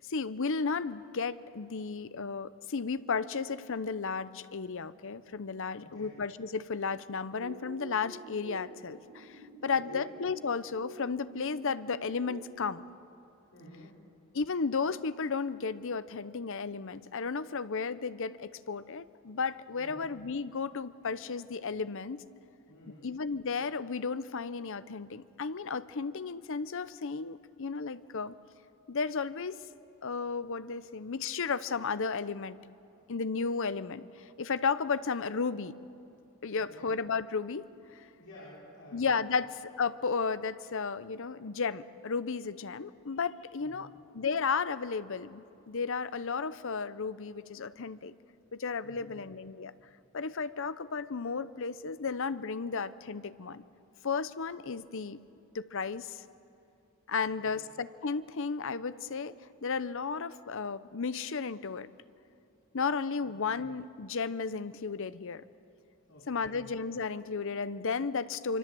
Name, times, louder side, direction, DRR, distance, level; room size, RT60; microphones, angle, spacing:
voice 1, 0.0-12.8 14.3-22.2 23.0-28.4 28.9-29.6 30.0-32.6 33.1-35.8 36.4-38.1 38.9-39.5 39.8-43.9 44.1-48.1 48.5-49.7 50.1-53.6 54.0-55.2 55.5-56.2 57.1-59.4 59.6-61.9 62.7-65.4 66.3-68.6, left 5 dB, 65° left, 15 dB, 0.7 m, -34 dB
voice 2, 5.8-6.2 9.7-10.0 13.5-13.9 19.7-20.1 22.7-23.1 36.5-36.9 38.2-39.3 43.6-43.9 48.8-49.2 57.2-57.6 63.2-63.7 66.0-66.7, left 1 dB, 80° left, -7 dB, 5.0 m, -52 dB
sound 1, 7.4-12.7, equal, 90° right, 4.0 m, -47 dB
25.0 x 24.5 x 7.7 m, 2.7 s
head